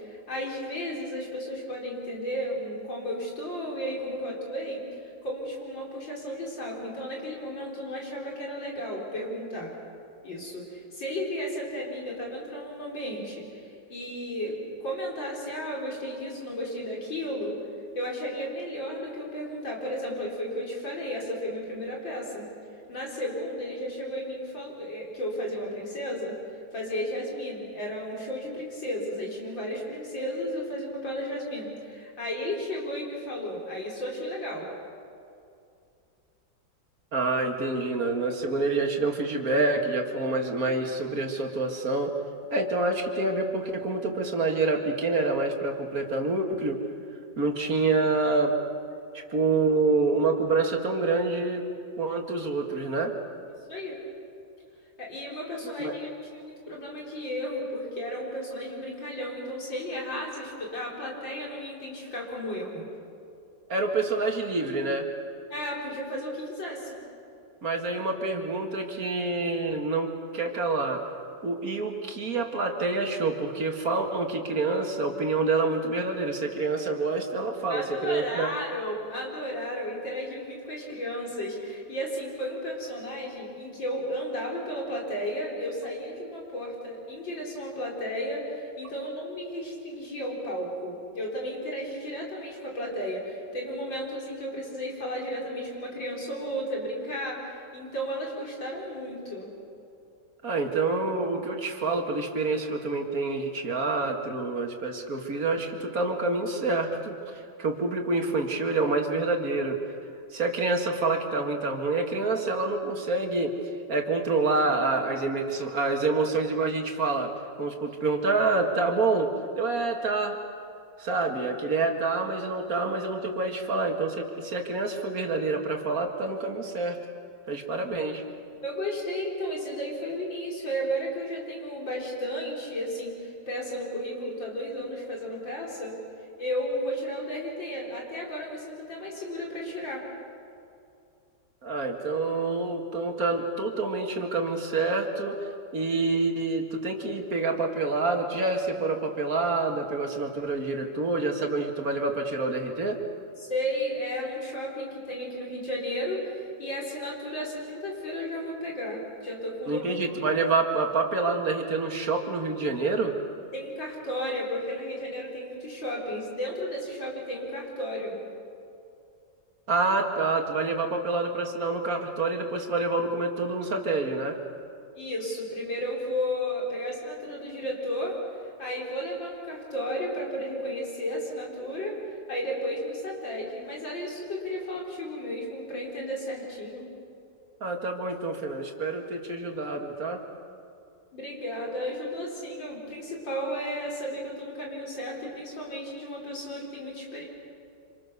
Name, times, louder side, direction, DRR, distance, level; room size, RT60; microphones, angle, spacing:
voice 1, 0.0-4.8 5.2-9.7 10.2-17.6 18.0-22.5 22.9-26.3 26.7-34.7 53.7-54.0 55.0-56.1 56.3-62.8 65.5-67.0 77.7-99.5 128.6-136.0 136.4-140.1 153.4-159.8 163.5-168.2 175.0-178.2 178.6-182.0 182.3-186.9 191.1-197.3, equal, 75° left, -2 dB, 5.1 m, -33 dB
voice 2, 37.1-42.2 42.5-46.8 47.4-48.6 49.3-51.7 52.0-53.2 55.8-56.0 63.7-65.1 67.6-71.0 71.4-78.5 100.4-109.8 110.3-113.6 113.9-117.3 117.6-120.4 121.0-127.0 127.5-128.2 141.6-153.0 159.7-163.2 169.7-174.4 187.6-190.2, right 3 dB, 50° right, 3 dB, 2.4 m, -27 dB
26.5 x 26.5 x 6.8 m, 2.5 s
omnidirectional pair, 2.0 m